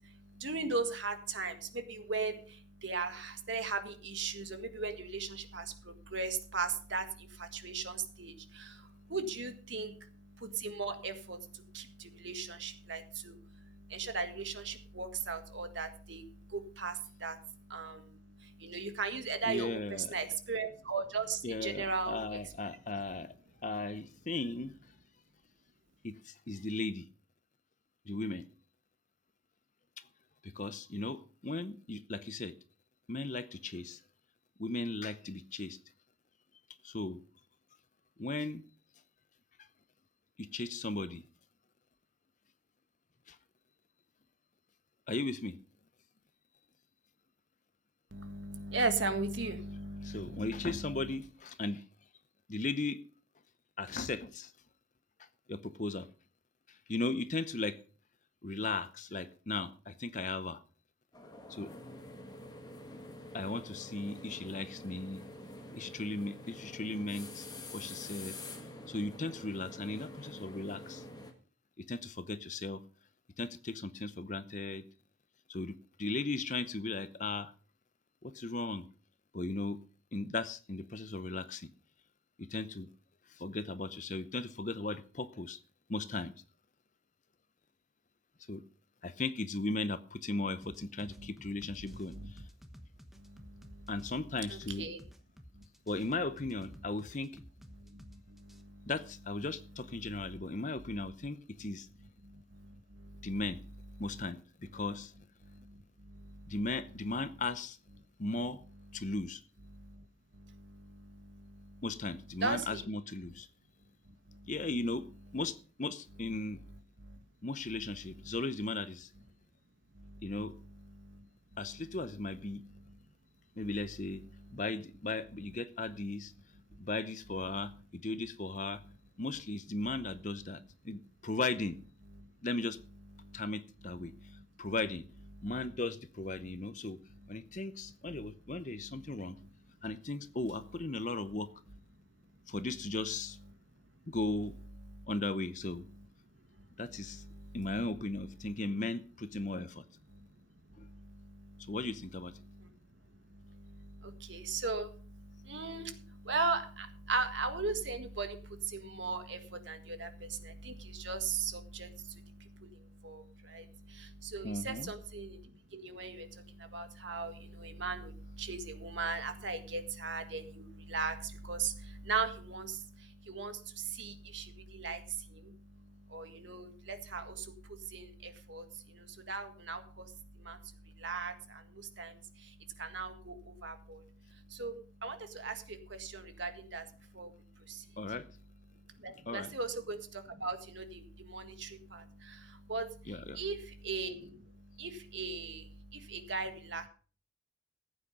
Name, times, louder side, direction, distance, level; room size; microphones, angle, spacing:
voice 1, 0.0-17.4 17.7-22.4 48.1-50.9 91.2-91.3 91.8-91.9 92.1-92.3 93.2-93.9 94.5-95.0 95.5-95.6 97.8-98.9 102.2-103.3 105.4-106.5 109.7-110.0 110.3-111.8 112.4-112.9 114.3-114.5 117.0-117.2 120.0-120.2 121.0-121.2 133.2-133.4 145.0-145.1 147.3-147.6 150.1-150.2 150.8-151.7 152.4-152.7 153.3-165.4 165.7-175.6 176.1-180.6 181.0-184.0 184.3-186.9 187.1-187.3 187.7-187.8 189.0-194.4 194.8-196.9, right 4 dB, 70° right, 1.8 m, -38 dB
voice 2, 19.5-20.2 21.4-23.3 23.6-24.7 26.0-27.1 28.1-28.4 30.0-30.1 30.4-32.5 33.1-34.0 34.6-35.8 36.8-37.2 38.2-38.6 40.4-41.2 43.3-43.4 45.1-45.6 50.0-51.8 52.5-53.0 53.8-54.5 55.5-56.1 56.7-57.8 58.4-60.6 61.5-61.7 63.3-65.2 65.7-67.5 67.7-68.4 68.9-71.0 71.8-72.8 73.4-74.8 75.5-77.5 78.2-78.9 79.3-79.8 80.1-81.7 82.4-82.9 83.3-85.6 85.9-86.3 88.5-88.6 89.0-92.4 93.9-94.9 95.9-97.4 98.9-101.9 103.2-103.6 104.0-105.1 106.5-107.8 108.2-108.6 108.9-109.4 111.8-113.5 114.5-115.1 115.3-116.6 117.4-119.1 120.2-120.5 121.6-122.6 123.6-124.2 124.5-126.3 126.8-128.8 129.2-131.8 132.4-132.8 133.3-134.1 134.6-135.1 135.4-137.0 137.3-139.4 139.8-141.5 142.5-143.4 144.1-144.6 145.1-145.8 146.8-147.2 147.5-149.8 150.8-150.9 151.7-152.3 164.4-164.9 188.0-188.2 189.3-189.5 193.1-193.4, left 3 dB, 40° left, 0.7 m, -37 dB
sound 1, 61.1-71.3, left 1 dB, 20° left, 1.7 m, -47 dB
sound 2, 90.6-98.6, equal, ahead, 1.1 m, -54 dB
15.0 x 8.7 x 5.3 m
head